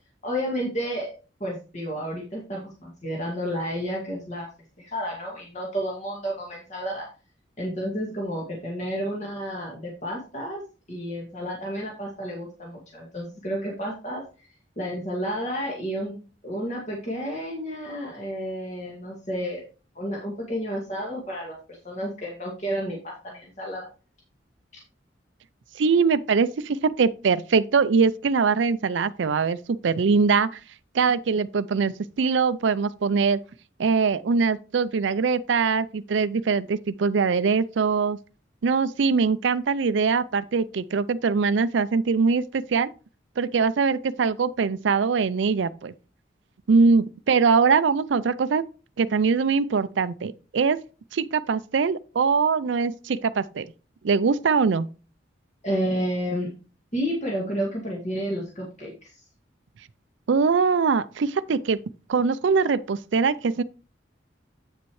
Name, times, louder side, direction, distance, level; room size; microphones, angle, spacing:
voice 1, 0.2-1.1 1.4-4.5 4.8-7.1 7.6-10.6 10.9-14.5 14.8-16.1 16.4-19.6 20.0-23.9 55.6-56.5 56.9-59.1, equal, 40° left, 2.1 m, -31 dB
voice 2, 25.8-30.6 30.9-33.4 33.8-38.2 38.6-42.9 43.4-45.9 46.7-48.6 49.0-50.8 51.1-53.7 54.0-54.9 60.3-61.8 62.1-63.6, right 5 dB, 75° right, 0.4 m, -22 dB
8.8 x 6.9 x 3.2 m
head